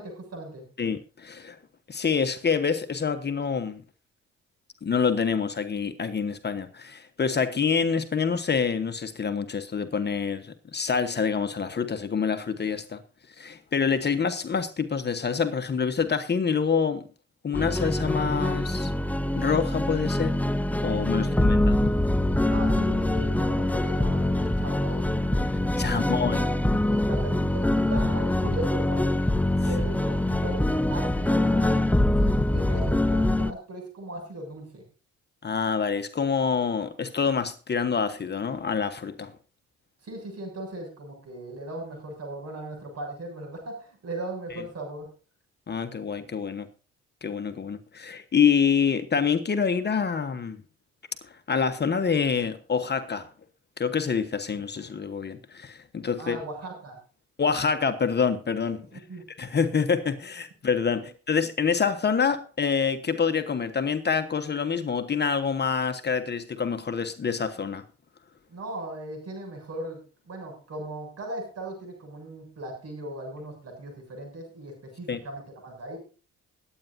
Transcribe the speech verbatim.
justamente. Sí. Sí, es que, ¿ves? Eso aquí no, no lo tenemos aquí, aquí en España. Pues aquí en España no se, no se estila mucho esto de poner salsa, digamos, a la fruta. Se come la fruta y ya está. Pero le echáis más, más tipos de salsa. Por ejemplo, he visto tajín y luego como una salsa más roja puede ser. O me lo estoy inventando. Chamoy. Pero es como ácido dulce. Ah, vale, es como... Es todo más tirando ácido, ¿no? A la fruta. Sí, sí, sí, entonces como que le da un mejor sabor. Bueno, a nuestro parecer, ¿verdad? Le da un mejor Sí. sabor. Ah, qué guay, qué bueno. Qué bueno, qué bueno. Y también quiero ir a, a la zona de Oaxaca. Creo que se dice así, no sé si lo digo bien. Ah, Entonces, Oaxaca. Oaxaca, perdón, perdón. Perdón. Entonces, en esa zona, eh, ¿qué podría comer? ¿También tacos y lo mismo? ¿O tiene algo más característico a lo mejor de, de esa zona? No, eh, tiene mejor, bueno, como cada estado tiene como un platillo, algunos platillos diferentes y Sí. específicamente nada más ahí.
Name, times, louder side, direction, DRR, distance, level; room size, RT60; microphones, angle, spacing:
voice 1, 0.0-0.6 21.2-21.7 22.4-25.1 25.8-29.1 29.6-31.8 32.2-34.8 40.0-45.1 56.2-57.0 58.9-59.3 60.9-61.1 68.5-70.0 70.3-76.0, right 1 dB, 55° right, 3 dB, 7.2 m, -38 dB
voice 2, 0.8-1.6 1.9-3.8 4.8-13.0 13.4-17.0 17.4-18.9 19.3-20.4 20.8-22.0 25.8-26.4 35.4-39.3 45.7-46.7 47.2-50.6 51.5-53.3 53.8-56.4 57.4-58.9 59.4-67.8 75.1-75.2, left 6 dB, 35° left, 9 dB, 1.2 m, -26 dB
sound 1, 17.5-33.5, left 1 dB, 5° left, 0.5 m, -24 dB
21.5 x 9.2 x 2.7 m, 0.35 s
cardioid pair, 90°, 30 cm